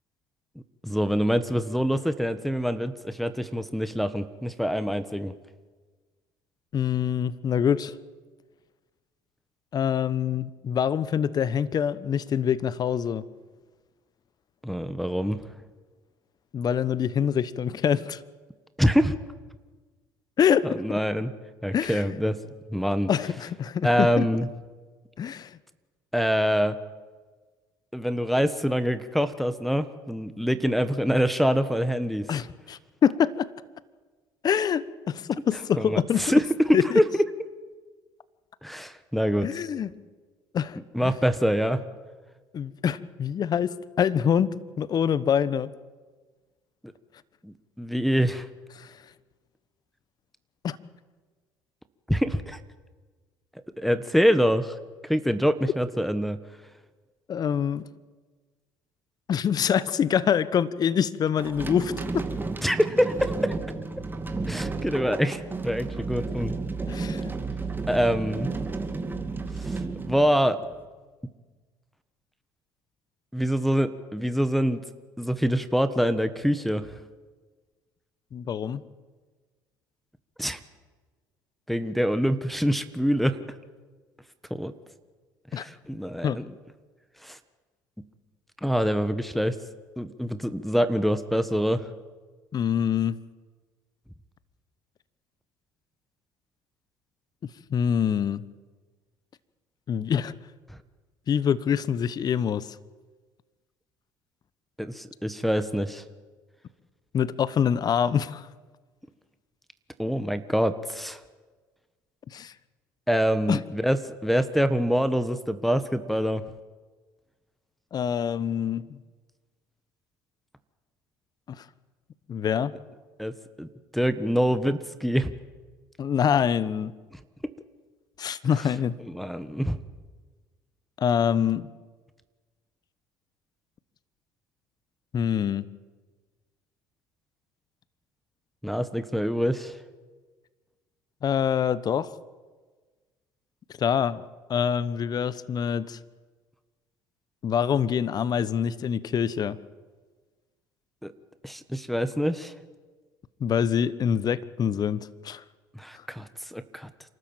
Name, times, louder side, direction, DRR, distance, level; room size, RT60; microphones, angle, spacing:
voice 1, 0.8-5.3 14.6-15.4 18.8-19.1 20.6-21.3 21.6-22.4 22.7-23.1 23.8-24.5 26.1-26.8 27.9-32.4 35.8-36.4 36.7-37.2 38.6-39.5 40.9-41.8 47.4-48.5 52.1-52.6 53.8-54.8 55.0-56.4 62.6-63.5 64.5-66.5 67.9-68.5 69.5-69.8 70.1-70.6 73.3-74.8 75.2-76.9 80.4-80.6 81.7-83.4 84.5-84.7 85.5-86.5 87.2-87.4 88.6-89.6 90.0-91.9 104.8-106.0 110.0-111.2 113.1-116.4 123.2-125.3 129.1-129.8 138.6-139.7 151.0-151.1 151.4-152.5 155.7-156.9, equal, ahead, 10 dB, 1.5 m, -25 dB
voice 2, 6.7-7.9 9.7-13.2 16.5-18.2 20.4-20.8 21.7-22.2 23.1-24.3 25.2-25.6 32.3-33.5 34.4-36.3 36.7-37.0 39.4-39.9 40.5-41.1 42.5-45.7 48.8-48.9 50.6-50.8 57.3-57.9 59.3-62.3 66.9-67.3 78.3-78.8 85.5-85.6 86.2-86.4 92.5-93.2 97.7-98.4 99.9-100.3 101.3-102.8 107.1-108.5 112.3-112.5 113.5-113.6 117.9-119.0 121.5-121.6 122.3-122.7 126.0-126.9 128.2-129.0 131.0-131.7 135.1-135.6 141.2-142.1 143.8-144.2 144.5-146.0 147.4-149.6 153.4-155.4 155.9-156.0, left 8 dB, 45° left, 18 dB, 1.1 m, -25 dB
sound 1, 61.4-70.8, right 3 dB, 20° right, 2.6 m, -32 dB
28.0 x 13.5 x 9.0 m, 1.3 s
hypercardioid pair, 65°, 10 cm